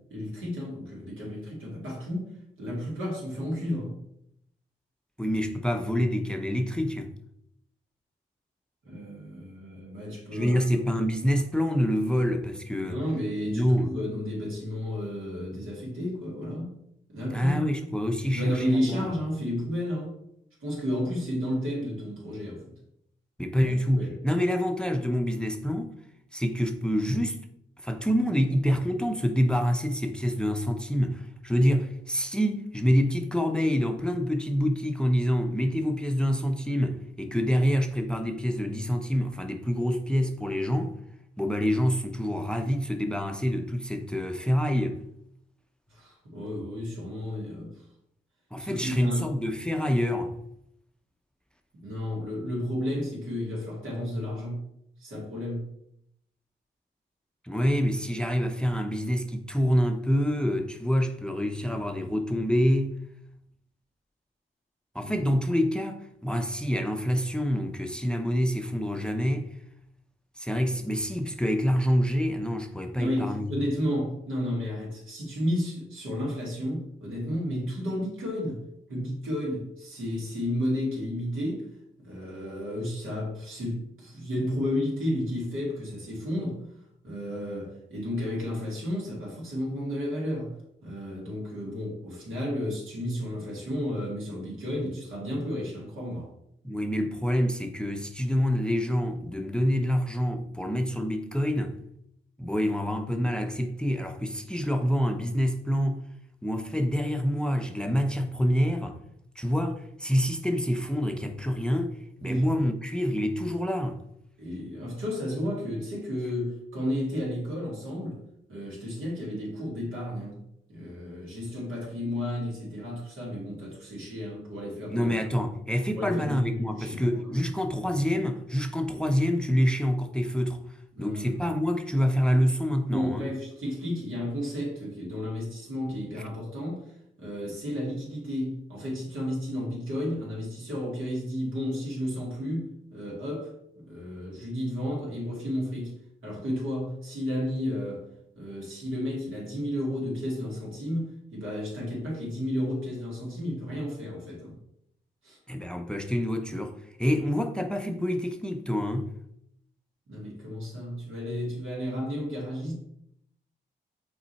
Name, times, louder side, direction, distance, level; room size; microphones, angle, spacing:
voice 1, 0.1-2.3 2.6-4.0 8.8-10.8 12.8-16.7 17.1-17.7 18.3-20.1 20.6-22.7 23.6-24.2 45.9-47.8 48.6-49.3 51.8-54.7 55.0-55.7 65.0-65.3 73.0-78.6 78.9-81.6 82.0-86.6 87.0-90.5 90.8-96.3 112.2-112.5 114.4-118.2 118.5-120.4 120.7-125.1 125.9-127.4 131.0-131.4 132.9-136.9 137.2-145.9 146.2-148.1 148.4-154.6 155.2-155.4 160.1-162.7, equal, 80° right, 2.5 m, -32 dB
voice 2, 5.2-7.1 10.3-13.0 13.5-13.9 17.3-19.1 23.4-25.9 26.3-27.4 27.8-41.0 41.4-45.0 48.5-50.3 57.4-62.9 64.9-69.5 70.4-73.5 96.6-101.8 102.4-106.0 106.4-109.0 109.4-111.9 112.2-114.0 124.9-130.6 131.0-133.3 155.5-159.1, equal, 5° left, 0.8 m, -26 dB
5.9 x 3.7 x 4.3 m
supercardioid pair, 50°, 21 cm